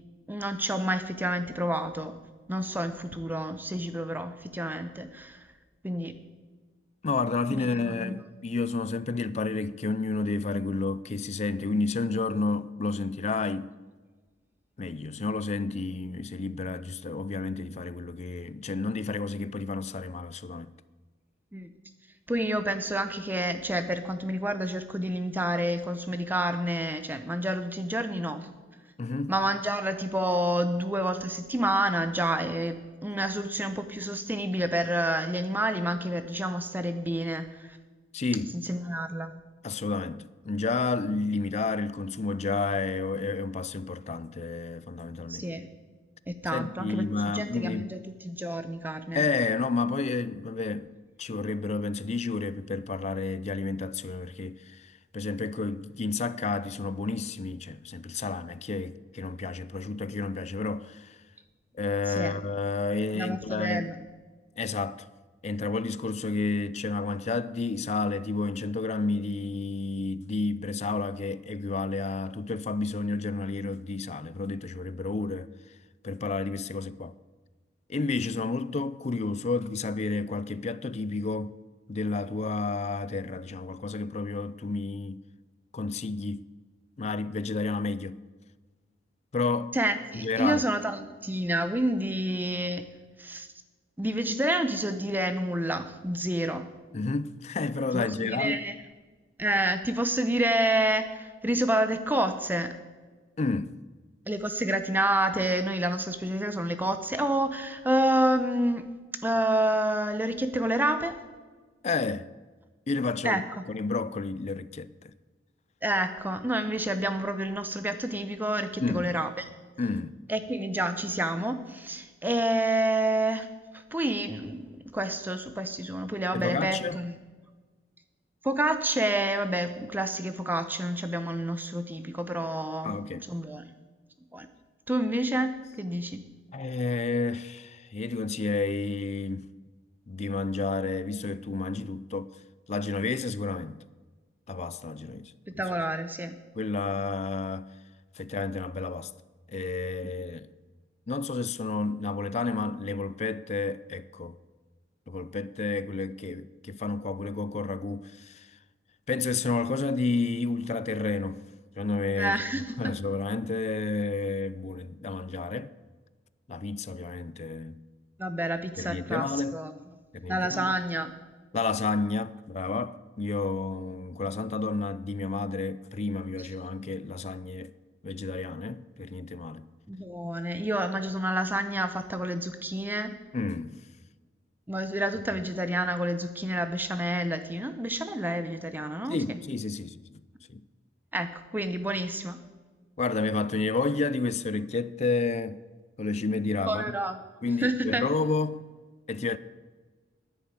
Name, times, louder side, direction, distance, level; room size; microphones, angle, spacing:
voice 1, 0.3-2.1 2.5-5.4 5.8-6.1 7.5-8.2 21.5-21.7 22.3-28.5 29.3-37.5 38.5-39.3 45.3-45.7 46.3-47.0 47.3-48.0 48.2-49.2 62.1-62.3 63.1-64.0 89.7-92.8 93.2-93.5 94.0-96.6 97.9-98.7 99.4-102.7 104.3-108.8 109.2-111.2 113.2-113.4 115.8-119.4 120.3-123.5 123.9-127.1 128.4-133.0 133.3-133.7 134.3-134.5 134.9-136.2 145.6-146.4 150.0-150.1 162.2-162.9 168.2-169.3 169.5-169.7 170.3-171.1 179.9-183.1 184.7-189.4 191.1-192.4 196.6-197.2 197.6-198.0, right 1 dB, 10° right, 0.8 m, -29 dB
voice 2, 7.0-13.7 14.8-20.7 29.0-29.3 38.1-38.5 39.6-45.5 46.5-47.9 49.1-50.9 51.2-54.8 55.1-61.2 61.8-64.0 64.6-65.1 65.4-75.5 76.0-77.1 77.9-81.6 81.9-85.2 85.7-86.5 87.0-88.2 89.3-89.8 90.2-90.6 96.9-98.7 103.4-103.8 111.8-112.3 112.9-115.1 118.8-119.1 119.8-120.1 126.3-127.0 132.8-133.2 136.5-139.5 140.1-142.3 142.7-143.8 144.5-145.6 146.6-147.7 148.2-149.1 149.5-150.5 151.1-154.4 155.1-158.5 159.1-161.4 161.8-162.5 162.8-165.7 166.5-167.8 168.8-169.6 170.1-170.8 171.5-177.7 178.0-179.7 183.3-183.8 189.1-190.2 190.5-190.6 193.0-195.6 196.0-197.0 197.4-198.6 199.1-199.4, left 3 dB, 40° left, 0.4 m, -31 dB
10.5 x 9.3 x 8.4 m
head